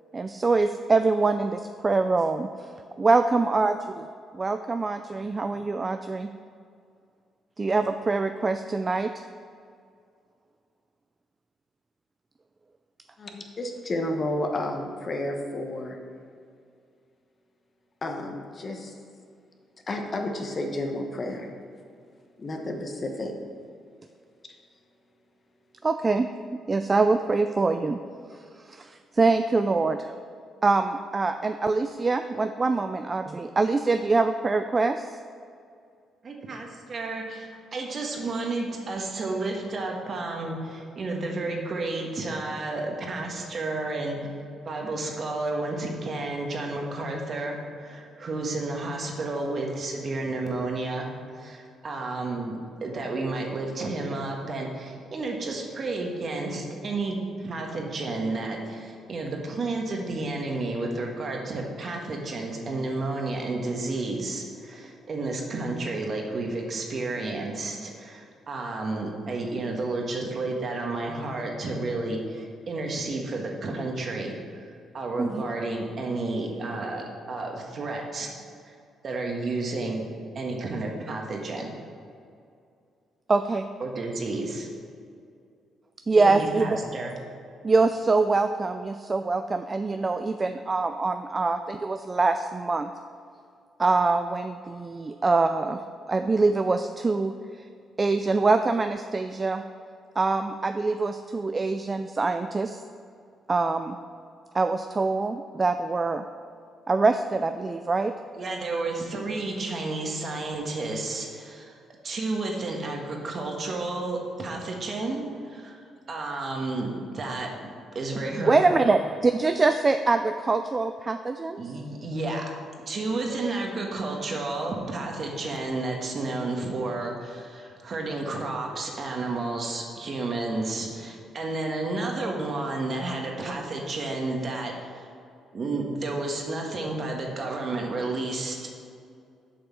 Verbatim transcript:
And so is everyone in this prayer room. Welcome, Audrey. Welcome, Audrey. How are you, Audrey? Do you have a prayer request tonight? Um, just general uh, prayer for, um, just, I, I would just say general prayer. Nothing specific. Okay. Yes, I will pray for you. Thank you, Lord. Um, uh, and Alicia, one, one moment, Audrey. Alicia, do you have a prayer request? Hi, Pastor. I just wanted us to lift up, um, you know, the very great uh, pastor and Bible scholar, once again, John MacArthur, who's in the hospital with severe pneumonia. Um, that we might lift him up and, you know, just pray against any pathogen that, you know, the plans of the enemy with regard to pathogens and pneumonia and disease in this country like we've experienced. Um, I, you know, the Lord just laid that on my heart to really intercede for the country uh, regarding any uh, uh, threats that are using any kind of pathogen Okay. or disease. Yes, Thank you, even Pastor. you're so welcome. You're so welcome. And you know, even um, on uh, I think it was last month, uh, when the uh, I believe it was two Asian. Welcome, Anastasia. Um, I believe it was two Asian scientists. Um, I was told that were arrested. I believe, right? Yeah, there were three Chinese scientists, two with an agricultural pathogen um, that is very Wait a hurtful. minute. Did you just say agricultural pathogens? Y- Yeah, two with an agricultural pathogen that's known for hurting crops, animals, humans, and then another one that had a pathogen that n- there was nothing by the government released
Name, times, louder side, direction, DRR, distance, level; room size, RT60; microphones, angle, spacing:
voice 1, 0.1-2.5 3.0-3.7 4.4-6.3 7.6-9.1 25.8-26.3 26.7-28.0 29.2-30.0 30.6-35.0 75.2-75.4 83.3-83.7 86.1-86.8 87.6-92.9 93.8-95.8 96.1-97.3 98.0-99.6 100.2-102.8 103.5-104.0 104.5-106.2 106.9-108.1 118.5-121.6, right 3 dB, 30° right, 8 dB, 0.3 m, -24 dB
voice 2, 13.2-16.0 18.0-19.0 19.9-21.5 22.4-23.3, left 1 dB, 40° left, 3 dB, 1.0 m, -31 dB
voice 3, 36.2-44.2 44.6-51.1 51.3-74.7 74.9-78.4 78.6-78.7 79.0-80.1 80.3-81.7 83.8-84.7 86.1-87.1 108.3-118.8 121.6-122.4 122.9-135.1 135.5-138.7, right 2 dB, 45° right, 1 dB, 1.5 m, -31 dB
7.3 x 5.6 x 5.5 m, 2.4 s
cardioid pair, 90°, 0 cm